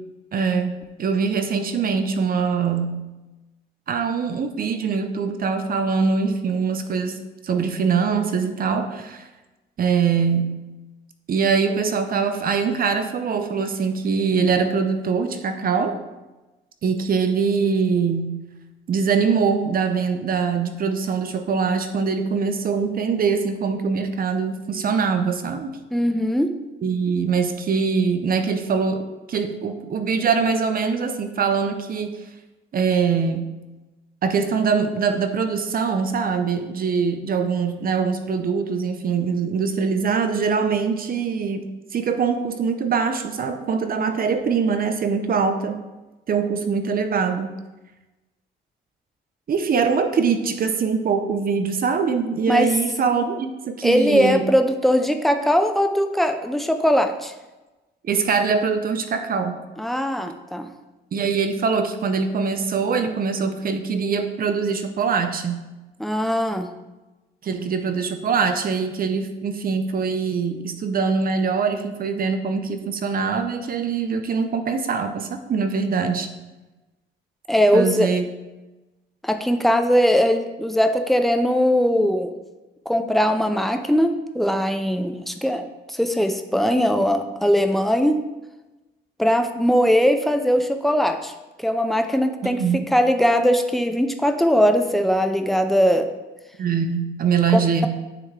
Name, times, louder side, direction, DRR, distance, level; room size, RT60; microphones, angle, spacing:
voice 1, 0.3-3.0 3.9-9.3 9.8-10.6 11.3-16.0 16.8-18.4 18.9-25.8 26.8-32.2 32.7-33.5 34.2-41.7 41.9-45.8 46.3-47.5 49.5-54.4 58.0-59.6 61.1-65.6 67.4-76.3 77.7-78.2 92.4-92.9 96.6-97.9, right 5 dB, 45° right, 8 dB, 0.7 m, -23 dB
voice 2, 25.9-26.5 52.5-52.7 53.8-57.3 59.8-60.7 66.0-66.8 77.5-78.1 79.2-82.3 82.9-88.2 89.2-91.3 91.6-96.1 97.5-97.9, equal, ahead, 6 dB, 0.5 m, -20 dB
9.1 x 3.5 x 3.3 m, 1.1 s
cardioid pair, 90°, 20 cm